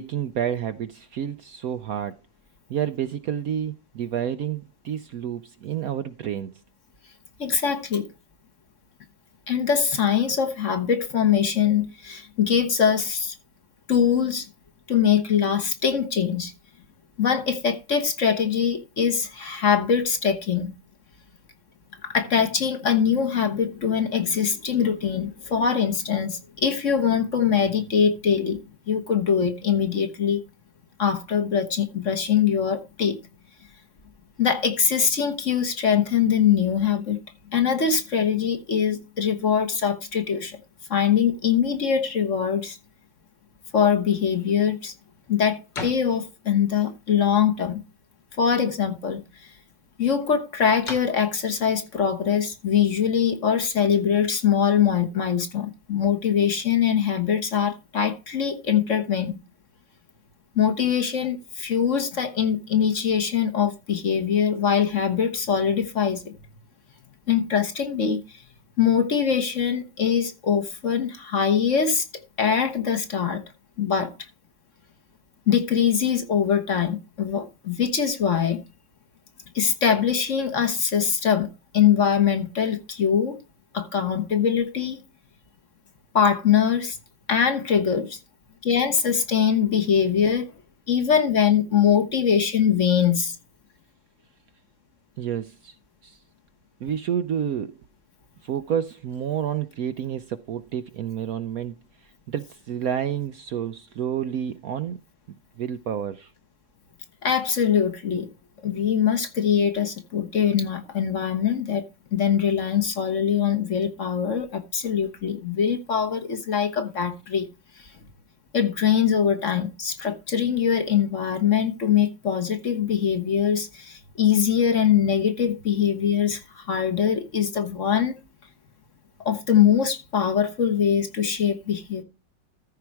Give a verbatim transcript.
Making bad habits feel so hard. We are basically dividing these loops in our brains. Exactly. And the science of habit formation gives us tools to make lasting change. One effective strategy is habit stacking, attaching a new habit to an existing routine. For instance, if you want to meditate daily, you could do it immediately after brushing, brushing your teeth. The existing cue strengthens the new habit. Another strategy is reward substitution, finding immediate rewards for behaviors that pay off in the long term. For example, you could track your exercise progress visually or celebrate small mil- milestone. Motivation and habits are tightly intertwined. Motivation fuels the in- initiation of behavior while habit solidifies it. Interestingly, motivation is often highest at the start but decreases over time, wh- which is why establishing a system, environmental cue, accountability, partners, and triggers can sustain behavior even when motivation wanes. Yes, we should uh, focus more on creating a supportive environment that's relying so slowly on willpower. Absolutely. We must create a supportive envi- environment that then relies solely on willpower. Absolutely. Willpower is like a battery, it drains over time. Structuring your environment to make positive behaviors easier and negative behaviors harder is the one of the most powerful ways to shape behavior.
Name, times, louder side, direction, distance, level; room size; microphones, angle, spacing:
voice 1, 0.0-2.2 2.7-6.6 95.2-95.7 96.0-96.2 96.8-97.8 98.4-105.0 105.3-106.3, right 9 dB, 65° right, 0.9 m, -29 dB
voice 2, 7.4-8.1 9.5-13.3 13.9-14.4 14.9-16.5 17.2-20.7 22.0-28.6 28.9-30.4 31.0-33.2 34.4-37.2 37.5-40.5 40.9-42.8 43.7-44.9 45.3-47.8 48.4-49.2 50.0-59.4 60.6-66.3 67.3-68.2 68.8-72.0 72.4-73.4 73.8-74.1 75.5-78.6 79.5-81.5 81.7-83.4 83.7-85.0 86.1-86.9 87.3-88.2 88.6-90.4 90.9-93.3 107.2-108.3 108.6-111.9 112.1-117.4 118.5-123.7 124.2-126.4 126.7-128.1 129.2-132.0, left 7 dB, 45° left, 1.5 m, -22 dB
sound 1, 44.1-53.3, left 3 dB, 75° left, 3.1 m, -44 dB
14.0 x 4.9 x 4.5 m
omnidirectional pair, 2.0 m